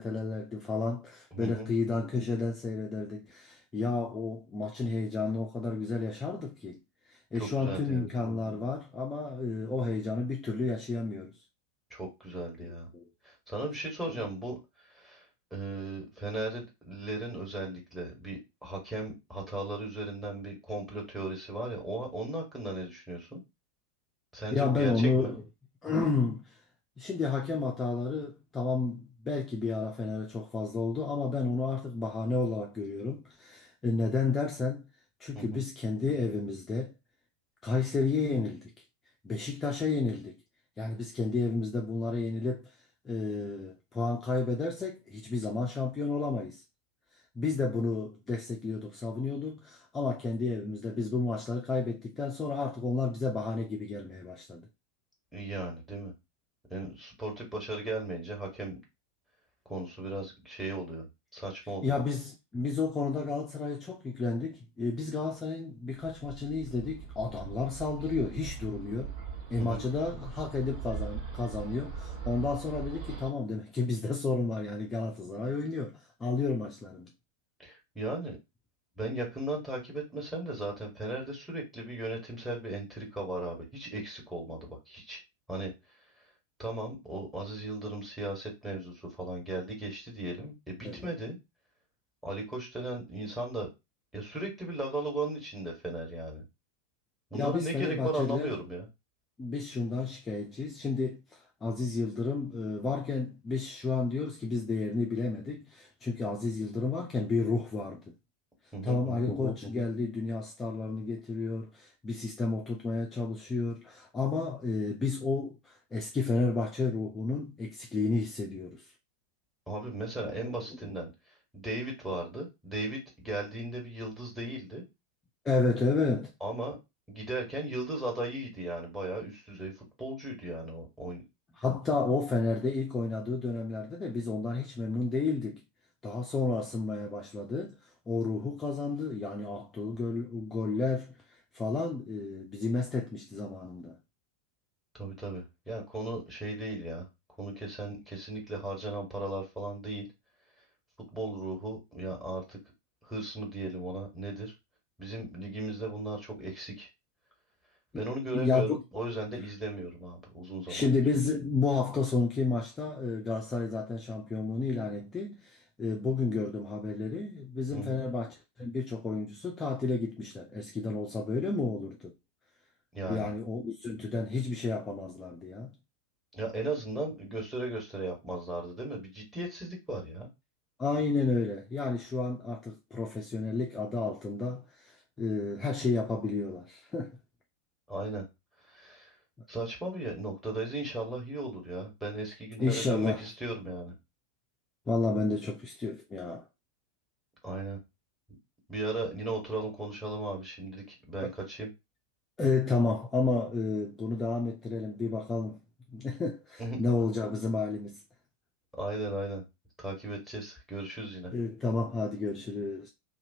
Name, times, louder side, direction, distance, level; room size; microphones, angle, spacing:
voice 1, 0.0-6.8 7.1-11.4 12.7-13.0 14.1-14.2 24.5-25.4 25.8-26.6 27.0-34.8 35.2-36.9 37.6-38.7 39.2-40.3 40.8-42.8 43.0-46.6 47.4-54.7 61.8-69.1 69.5-77.1 90.8-91.0 97.3-98.6 99.4-101.2 101.6-108.1 108.8-118.9 120.2-120.9 125.4-126.3 131.6-135.6 136.0-137.8 138.1-144.0 157.9-158.0 158.3-158.8 160.7-172.1 173.1-175.8 180.8-187.2 192.6-193.2 194.9-196.4 201.2-201.3 202.4-205.6 205.9-208.0 211.3-212.9, left 4 dB, 20° left, 0.5 m, -31 dB
voice 2, 1.3-1.7 7.4-8.1 11.9-12.9 13.2-14.6 14.9-15.2 15.5-23.4 24.3-25.3 35.3-35.6 55.3-56.1 56.7-58.8 59.7-61.1 61.3-62.0 69.6-69.8 77.6-78.4 79.0-85.2 85.5-85.7 86.6-91.4 92.2-93.7 94.1-96.4 97.3-98.9 108.7-109.2 119.7-121.1 121.5-124.8 126.4-126.8 127.1-131.2 145.0-147.0 147.4-150.1 151.1-152.6 153.0-154.5 155.0-156.9 158.0-160.9 167.7-168.0 172.9-173.3 176.3-180.3 187.9-188.3 188.7-189.1 189.5-193.9 197.4-197.8 198.7-201.7 206.6-206.8 208.8-209.4 209.8-211.3, right 2 dB, 5° right, 1.4 m, -36 dB
Bird, 66.0-73.3, right 6 dB, 50° right, 1.1 m, -41 dB
2.7 x 2.4 x 2.8 m
figure-of-eight pair, 90°, 0 cm